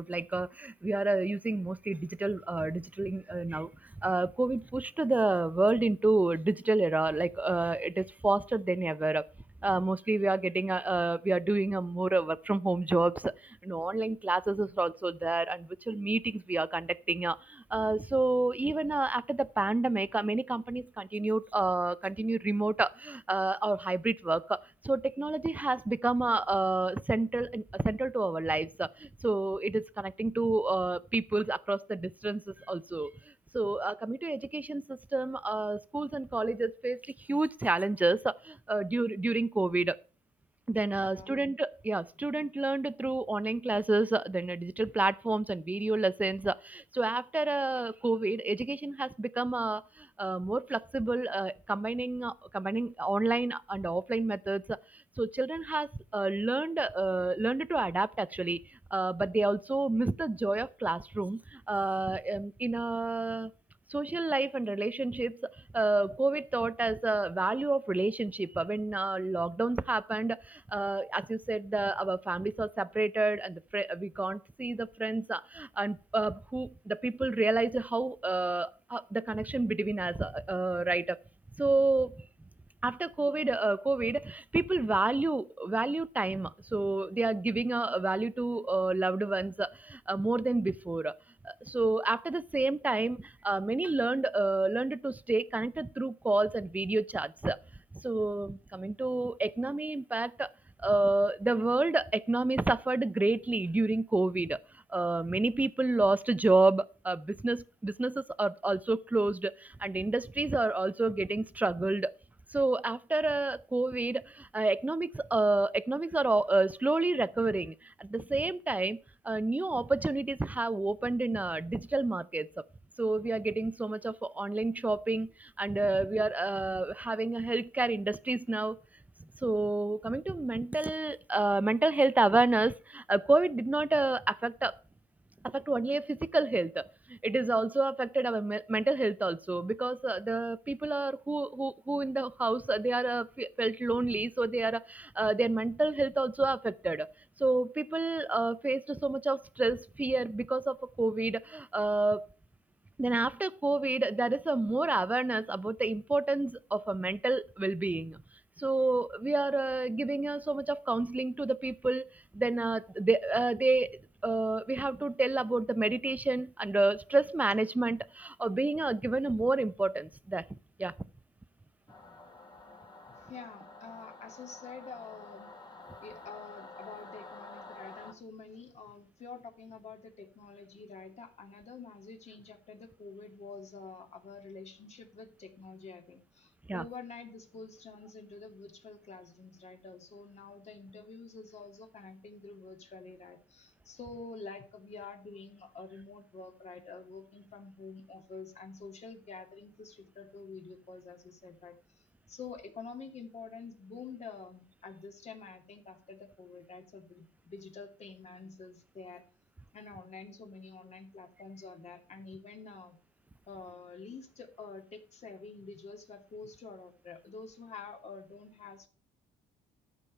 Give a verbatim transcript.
like uh, we are uh, using mostly digital uh, digital in, uh, now. uh, COVID pushed the world into digital era, like uh, it is faster than ever. Uh, mostly we are getting a, uh, we are doing a more uh, work from home jobs. You know, online classes is also there, and virtual meetings we are conducting. Uh, uh, so even uh, after the pandemic, uh, many companies continued uh, continue remote uh, uh, or hybrid work. So technology has become a, a central a central to our lives. So it is connecting to uh, peoples across the distances also. So uh, coming to education system, uh, schools and colleges faced huge challenges uh, dur- during COVID. Then uh, student yeah student learned through online classes, uh, then uh, digital platforms and video lessons. So after uh, COVID, education has become uh, uh, more flexible, uh, combining uh, combining online and offline methods. So children has uh, learned uh, learned to adapt actually, uh, but they also miss the joy of classroom. Uh, um, in a social life and relationships, uh, COVID taught us a value of relationship. When uh, lockdowns happened, uh, as you said, the, our families are separated, and the fri we can't see the friends, uh, and uh, who the people realize how uh, uh, the connection between us, uh, uh, right? So after covid uh, covid people value value time, so they are giving a, a value to uh, loved ones uh, more than before. Uh, so after the same time, uh, many learned uh, learned to stay connected through calls and video chats. So coming to economy impact, uh, the world economy suffered greatly during covid. Uh, many people lost a job, uh, business businesses are also closed, and industries are also getting struggled. So after uh, COVID, uh, economics uh, economics are uh, slowly recovering. At the same time, uh, new opportunities have opened in uh, digital markets. So we are getting so much of online shopping, and uh, we are uh, having a healthcare industries now. So coming to mental uh, mental health awareness, uh, COVID did not uh, affect uh, affect only a physical health. It is also affected our me- mental health also, because uh, the people are who, who who in the house, uh, they are uh, fe- felt lonely, so they are uh, their mental health also affected. So people uh, faced so much of stress, fear because of covid. uh, then after covid, there is a more awareness about the importance of a mental well-being. So we are uh, giving uh, so much of counseling to the people. Then uh, they, uh, they uh, we have to tell about the meditation and uh, stress management, or being uh, given a more importance there. Yeah. Yeah, uh, as I said uh, i- uh, about the economics, right, and so many, um, if you're talking about the technology, right, the another massive change after the COVID was uh, our relationship with technology, I think. Yeah. Overnight, the schools turns into the virtual classrooms, right? Uh, so now the interviews is also connecting through virtually, right? So like we are doing a remote work, right? Uh, working from home office and social gatherings is shifted to video calls, as you said, right? So economic importance boomed um, at this time, I think, after the COVID, right? So di- digital payments is there, and online, so many online platforms are there, and even uh, uh, least uh, tech savvy individuals were forced to adopt. uh, Those who have uh, don't have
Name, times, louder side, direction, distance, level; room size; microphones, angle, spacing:
voice 1, 0.0-9.3 9.6-33.1 33.5-40.0 40.7-63.5 63.9-81.2 81.6-82.2 82.8-91.2 91.4-97.6 97.9-100.5 100.8-104.6 104.9-112.1 112.5-119.0 119.2-122.6 123.0-128.8 129.4-134.8 135.4-147.1 147.4-152.3 153.0-158.2 158.6-162.0 162.3-170.5 170.8-170.9 186.7-186.8, right 2 dB, 10° right, 0.5 m, -29 dB
voice 2, 41.0-41.4 173.1-175.5 176.0-209.2 209.7-213.0 213.5-218.9, left 4 dB, 40° left, 2.7 m, -48 dB
Singing / Musical instrument, 171.9-178.1, left 3 dB, 25° left, 2.6 m, -50 dB
13.0 x 5.3 x 6.6 m
cardioid pair, 110°, 17 cm